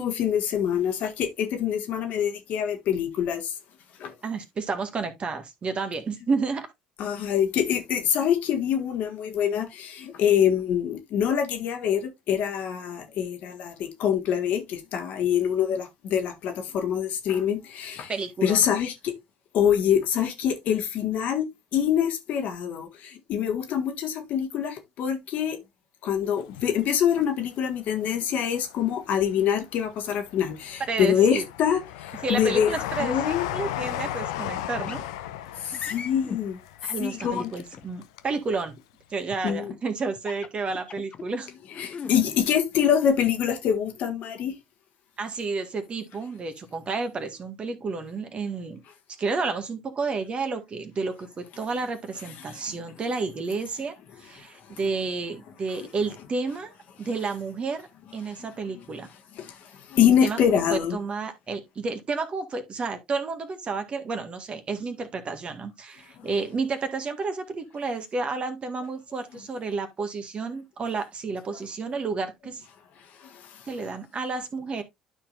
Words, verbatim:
fin de semana? Sabes que este fin de semana me dediqué a ver películas. Ah, estamos conectadas, yo también. Ay, que, eh, eh, ¿sabes que vi una muy buena? Em, no la quería ver, era, era la de Cónclave, que está ahí en una de las, de las plataformas de streaming, pero Película. sabes que, oye, sabes que el final inesperado, y me gustan mucho esas películas porque cuando ve- empiezo a ver una película mi tendencia es como adivinar qué va a pasar al final, pero Predecible. esta Si la me película es dejó, predecible, tiende a desconectar, ¿no? sí, Ay, no, sí, esta como película que... es un peliculón. Yo ya, ya, mm. yo sé de qué va la película. ¿Y, y qué estilos de películas te gustan, Mari? Así de ese tipo, de hecho, Conclave me parece un peliculón en, en- si quieres hablamos un poco de ella, de lo que, de lo que fue toda la representación de la iglesia, de, de el tema de la mujer en esa película. El tema como fue Inesperado. tomar, el, el tema como fue, o sea, todo el mundo pensaba que, bueno, no sé, es mi interpretación, ¿no? Eh, mi interpretación para esa película es que habla un tema muy fuerte sobre la posición, o la, sí, la posición, el lugar que se le dan a las mujeres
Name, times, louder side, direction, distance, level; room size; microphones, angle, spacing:
voice 1, 0.0-3.4 4.0-4.1 7.0-18.1 18.4-19.1 19.5-21.4 21.7-22.9 23.3-25.6 26.0-31.8 32.3-32.7 33.0-33.4 35.8-36.6 37.0-37.5 39.4-39.7 41.8-44.5 59.4-59.5 59.9-61.0, left 9 dB, 55° left, 1.7 m, -25 dB
voice 2, 4.2-6.7 18.1-18.6 30.9-31.4 32.2-35.0 36.8-38.7 39.1-41.5 45.2-48.8 49.2-56.7 57.0-57.9 58.1-59.1 60.2-72.6 73.7-74.8, right 4 dB, 35° right, 1.8 m, -31 dB
Train, 26.4-27.6 28.1-29.0 29.6-38.3 38.6-38.7, left 12 dB, 70° left, 0.6 m, -35 dB
sound 1, 34.9-35.1 35.7-36.4 37.2-37.8 39.3-39.6 40.1-41.2 41.7-42.1, left 6 dB, 35° left, 1.0 m, -38 dB
12.0 x 4.4 x 2.6 m
figure-of-eight pair, 55°, 3 cm